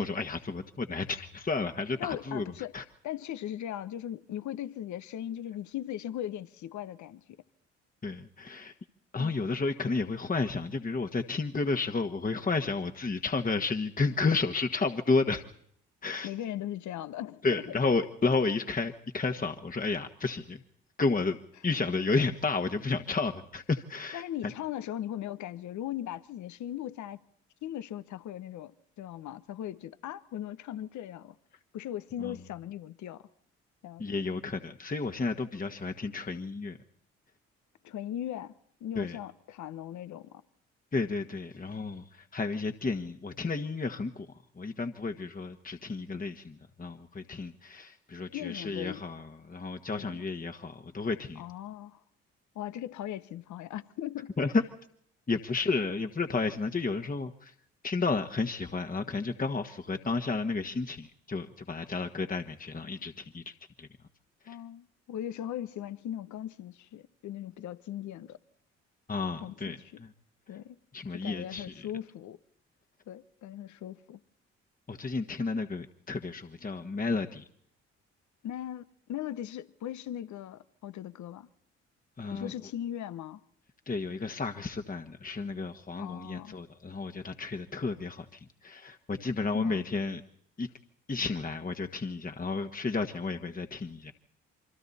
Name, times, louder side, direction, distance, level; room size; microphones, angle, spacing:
voice 1, 0.0-2.8 8.0-8.7 9.1-15.4 16.0-16.3 17.4-20.6 21.0-21.4 21.6-24.5 32.2-32.3 34.0-36.8 38.9-39.2 40.9-44.3 44.6-51.4 54.4-54.6 55.3-57.5 57.8-63.9 64.4-64.6 69.1-70.1 70.9-71.9 74.9-77.5 82.2-82.5 83.9-90.2 90.6-90.7 91.1-94.1, left 4 dB, 25° left, 1.5 m, -32 dB
voice 2, 2.0-2.7 3.0-7.4 9.2-9.3 16.2-17.6 24.1-27.2 27.6-28.7 29.0-31.4 31.7-33.2 33.8-34.1 37.8-38.5 38.8-40.4 48.3-49.0 50.0-50.2 51.4-52.0 52.5-54.3 64.5-68.4 69.4-70.0 70.5-70.8 71.1-72.4 73.1-74.2 78.4-81.5 82.3-83.4 86.0-86.6 89.5-89.9, left 11 dB, 60° left, 1.0 m, -38 dB
27.5 x 24.5 x 4.2 m
hypercardioid pair, 50°, 33 cm